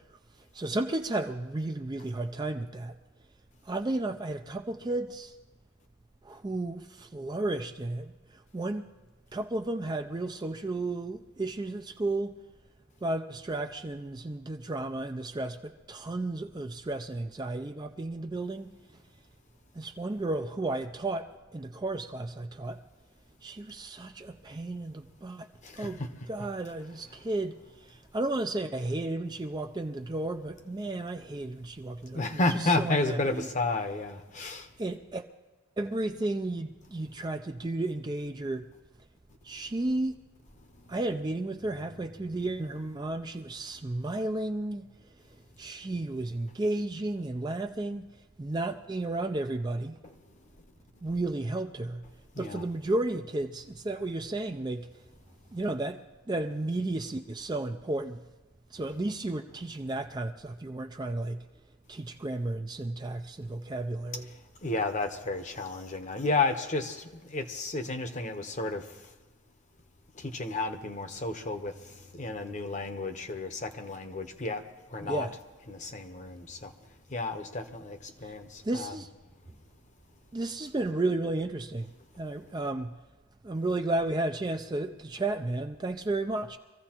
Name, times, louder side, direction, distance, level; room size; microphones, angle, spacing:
voice 1, 0.5-3.0 3.7-5.4 6.2-8.9 9.3-12.3 13.0-18.7 19.7-22.8 23.4-25.5 25.8-26.0 26.3-33.5 34.8-35.3 35.8-38.7 39.4-40.2 40.9-44.9 45.6-48.1 48.4-50.0 51.0-52.0 52.4-54.9 55.5-56.0 56.3-58.2 58.7-61.4 61.9-64.3 75.0-75.3 78.2-78.3 78.6-79.1 80.3-81.9 82.2-82.9 83.4-86.6, right 2 dB, 20° right, 0.4 m, -33 dB
voice 2, 25.6-26.5 26.8-27.3 30.8-31.0 32.1-34.7 40.6-41.1 41.6-43.0 50.0-50.2 51.1-51.2 52.3-52.7 64.1-69.1 70.1-76.7 77.1-79.1 82.1-82.2, left 3 dB, 35° left, 0.8 m, -33 dB
24.5 x 15.0 x 2.9 m
head